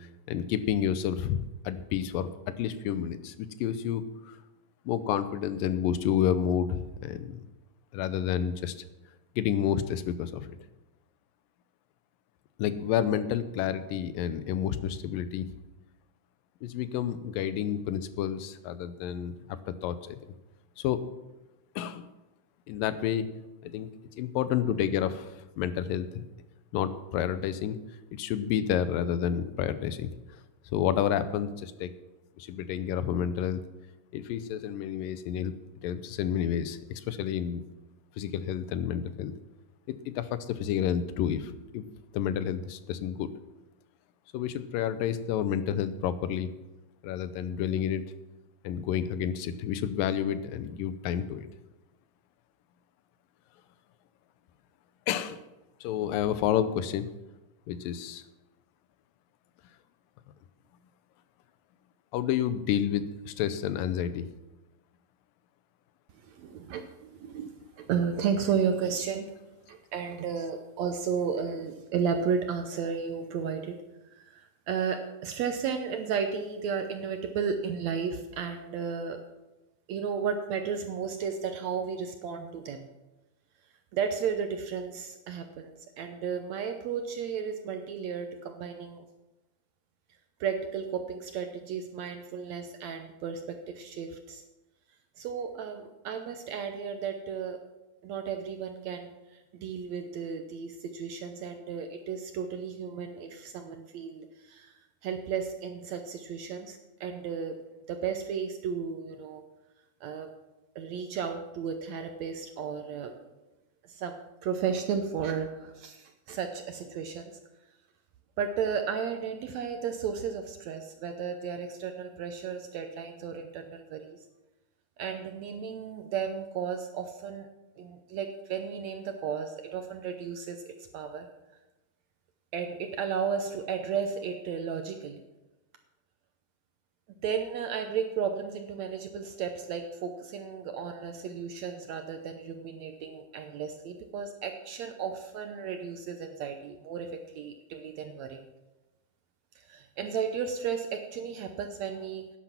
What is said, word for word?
and keeping yourself at peace for at least few minutes, which gives you more confidence and boost you your mood, and rather than just getting more stress because of it. Like where mental clarity and emotional stability, which become guiding principles rather than afterthoughts, I think. So in that way, I think it's important to take care of mental health, not prioritizing. It should be there rather than prioritizing. So whatever happens, just take, we should be taking care of our mental health. It feeds us in many ways, in help, it helps us in many ways, especially in physical health and mental health. It, it affects the physical health too, if, if the mental health is, doesn't good. So we should prioritize our mental health properly rather than dwelling in it and going against it. We should value it and give time to it. So I have a follow-up question, which is, how do you deal with stress and anxiety? Uh, thanks for your question and uh, also uh, elaborate answer you provided. Uh, stress and anxiety, they are inevitable in life, and uh, you know what matters most is that how we respond to them. That's where the difference happens. And uh, my approach here is multi-layered, combining practical coping strategies, mindfulness, and perspective shifts. So, um, I must add here that uh, not everyone can deal with uh, these situations, and uh, it is totally human if someone feel helpless in such situations. And uh, the best way is to, you know, uh, reach out to a therapist or uh, some professional for such uh, situations. But uh, I identify the sources of stress, whether they are external pressures, deadlines, or internal worries. And naming them cause often, like when we name the cause, it often reduces its power and it allows us to address it uh, logically. Then uh, I break problems into manageable steps, like focusing on uh, solutions rather than ruminating endlessly, because action often reduces anxiety more effectively than worrying. Anxiety or stress actually happens when we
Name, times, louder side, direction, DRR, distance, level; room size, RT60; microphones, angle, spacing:
voice 1, 0.3-4.4 4.9-7.5 7.9-8.7 9.4-10.5 12.6-15.5 16.6-20.2 20.8-21.0 21.8-22.1 22.7-23.3 23.6-23.9 24.2-26.3 26.7-27.8 28.1-30.1 30.7-31.9 32.4-33.6 34.1-35.5 35.8-37.6 38.2-39.3 39.9-41.8 42.1-43.3 44.3-46.5 47.0-48.0 48.6-51.5 55.1-55.4 55.8-57.1 57.7-58.2 62.1-64.2, left 9 dB, 90° left, 13 dB, 2.4 m, -30 dB
voice 2, 66.3-69.3 69.7-73.8 74.1-79.2 79.9-82.9 83.9-85.7 86.0-89.1 90.4-94.4 95.2-97.6 98.0-99.1 99.5-104.7 105.0-107.6 107.9-109.4 110.0-110.3 110.8-113.2 113.9-117.4 118.4-124.2 125.0-127.5 127.8-131.3 132.5-135.2 137.2-148.4 149.7-152.3, right 6 dB, 75° right, 6 dB, 1.7 m, -33 dB
12.0 x 10.0 x 5.9 m, 1.0 s
omnidirectional pair, 3.9 m